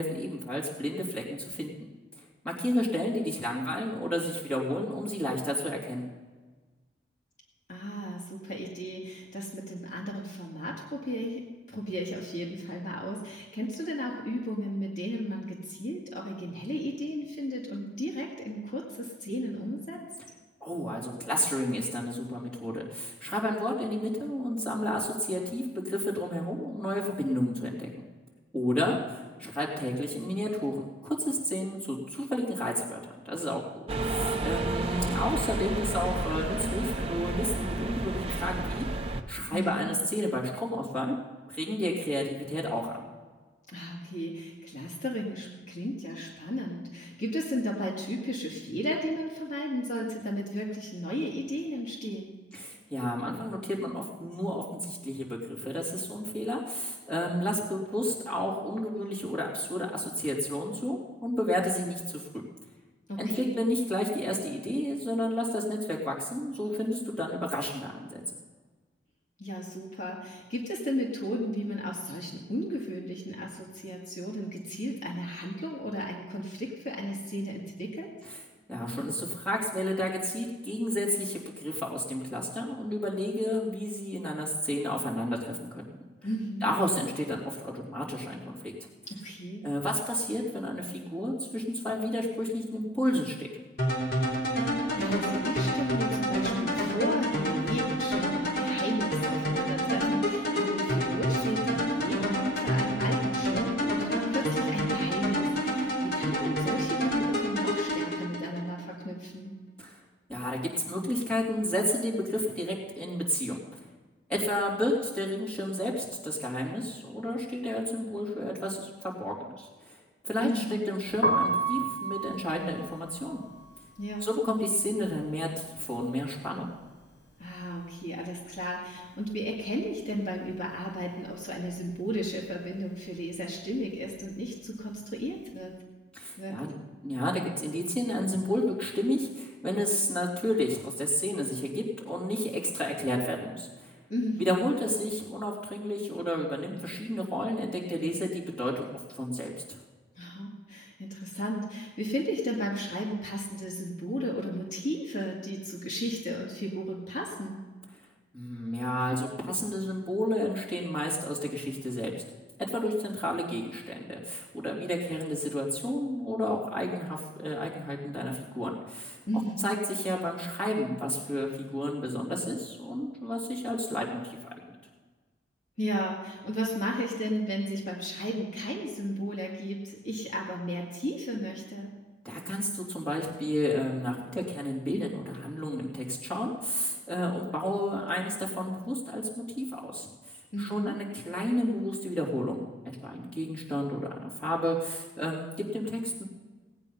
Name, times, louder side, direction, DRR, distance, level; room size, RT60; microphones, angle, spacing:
voice 1, 0.0-1.9 2.4-6.1 20.6-27.9 28.5-33.0 33.2-38.8 39.3-41.2 41.5-42.9 52.5-62.3 63.2-68.2 78.7-85.9 86.6-88.7 89.6-93.5 109.8-110.0 110.3-113.6 114.3-120.0 120.2-123.4 124.2-126.7 136.1-136.7 137.0-143.9 144.4-149.8 158.3-162.1 162.7-169.2 169.6-174.4 182.2-190.1 190.6-192.6 193.0-196.2, equal, 5° left, -6 dB, 3.0 m, -31 dB
voice 2, 7.7-20.0 39.5-39.9 43.7-52.3 63.1-63.5 69.4-78.1 86.2-86.7 89.1-89.7 94.4-94.7 95.0-109.5 120.4-120.9 124.0-124.3 127.4-135.7 136.4-136.6 144.1-144.6 150.2-157.6 169.3-169.8 175.8-181.9 190.5-191.0, equal, 45° left, -2 dB, 1.9 m, -34 dB
sound 1, 33.9-39.2, right 2 dB, 35° right, 0.7 m, -31 dB
sound 2, 93.8-108.8, equal, 60° left, 3.3 m, -29 dB
Piano, 121.1-127.0 127.3-128.9 129.1-135.6, right 3 dB, 85° left, 3.3 m, -34 dB
17.5 x 9.0 x 5.5 m, 1.3 s
head